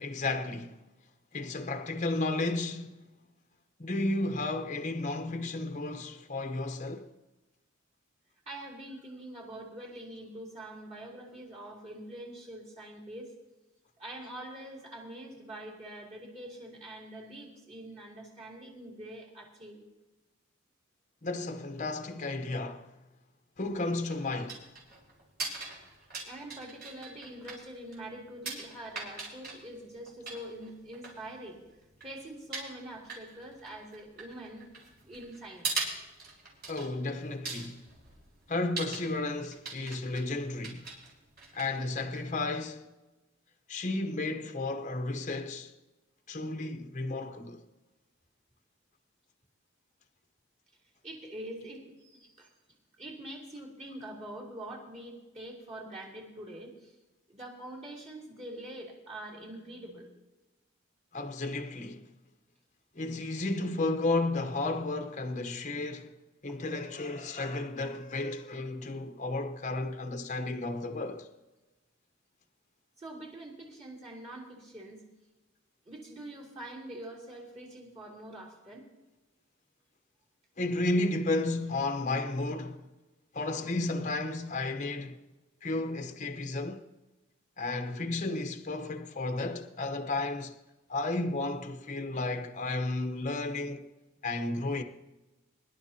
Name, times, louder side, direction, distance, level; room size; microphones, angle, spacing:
voice 1, 0.0-0.7 1.3-3.0 3.8-7.1 21.2-22.9 23.6-24.7 36.7-37.8 38.5-40.9 41.5-42.9 43.7-45.7 46.3-47.6 61.1-62.0 62.9-66.1 66.4-71.3 80.6-82.8 83.3-85.2 85.6-86.8 87.6-90.5 90.9-93.9 94.2-94.8, left 2 dB, 35° left, 0.9 m, -33 dB
voice 2, 8.4-13.3 14.0-19.8 26.2-31.6 32.0-34.7 35.0-35.7 51.0-52.5 53.0-57.0 57.3-60.1 66.5-66.6 73.0-75.0 75.8-78.9, right 1 dB, 30° right, 3.3 m, -44 dB
sound 1, 23.6-42.6, right 3 dB, 45° right, 6.0 m, -42 dB
25.0 x 12.0 x 2.9 m
head